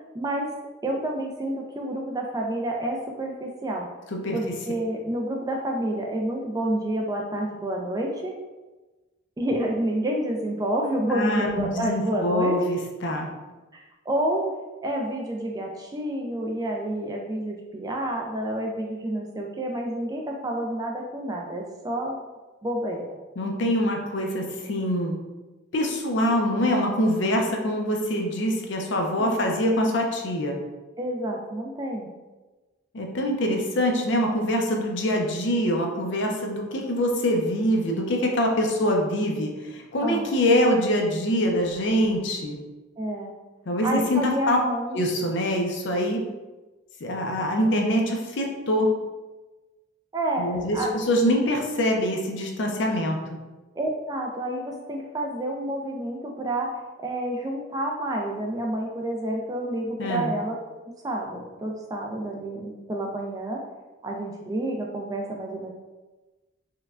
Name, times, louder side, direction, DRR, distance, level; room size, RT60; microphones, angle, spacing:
voice 1, 0.1-0.5 0.8-3.9 4.3-8.3 9.4-12.8 13.7-14.5 14.8-22.2 22.6-23.1 29.2-29.5 31.0-32.1 40.0-40.4 43.0-43.3 43.8-45.0 50.1-50.9 53.8-60.5 61.0-63.6 64.0-65.7, right 1 dB, 20° right, 0 dB, 0.3 m, -29 dB
voice 2, 4.1-4.6 11.1-13.3 23.4-25.2 25.7-30.6 32.9-42.6 43.7-44.6 44.9-46.2 47.0-48.9 50.4-53.2 60.0-60.3, equal, 60° left, 2 dB, 0.5 m, -24 dB
4.4 x 2.2 x 2.4 m, 1.2 s
head